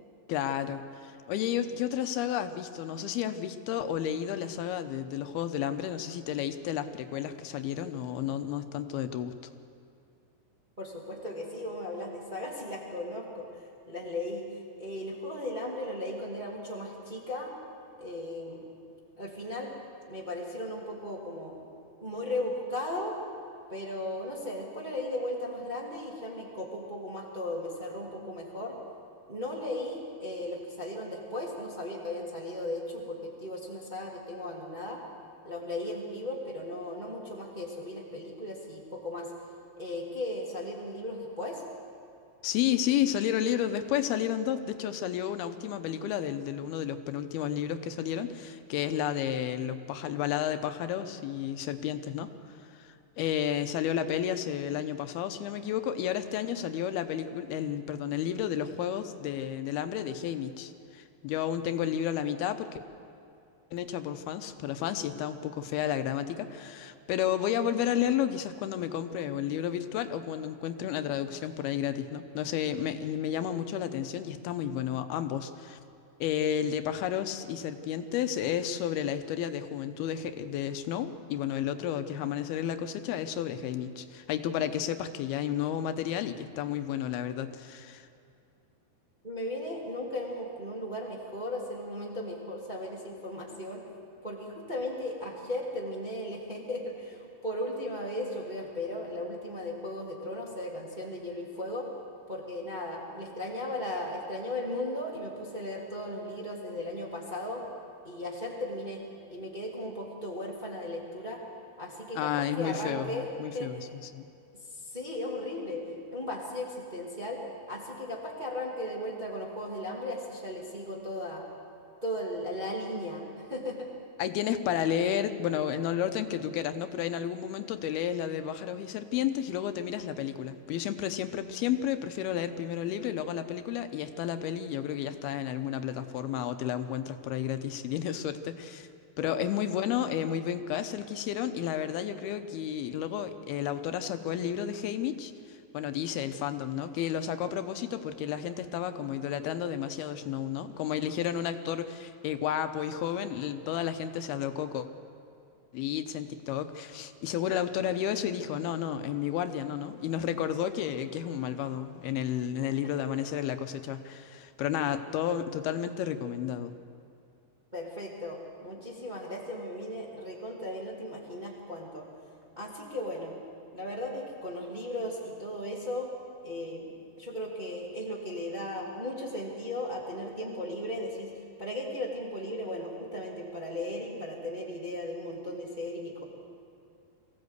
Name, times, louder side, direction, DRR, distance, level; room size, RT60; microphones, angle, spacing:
voice 1, 0.3-9.3 42.4-52.3 52.7-62.8 63.7-75.8 76.2-88.1 112.2-113.8 114.1-114.3 124.2-138.9 139.2-154.9 155.7-166.7, left 10 dB, 85° left, 9 dB, 2.8 m, -32 dB
voice 2, 10.8-17.5 18.0-18.6 19.2-19.7 20.1-21.6 22.0-23.1 23.7-28.8 29.3-35.0 35.4-39.3 39.8-41.6 89.2-93.8 94.2-101.9 102.3-107.6 108.0-109.0 109.3-111.4 111.8-113.3 113.5-113.9 114.7-115.8 116.1-121.4 122.0-123.9 139.2-139.3 162.6-162.7 167.7-172.1 172.5-173.4 173.7-176.1 176.4-176.9 177.2-181.3 181.6-186.2, left 1 dB, 15° right, -3 dB, 1.6 m, -36 dB
23.0 x 16.0 x 8.1 m, 2.5 s
omnidirectional pair, 4.4 m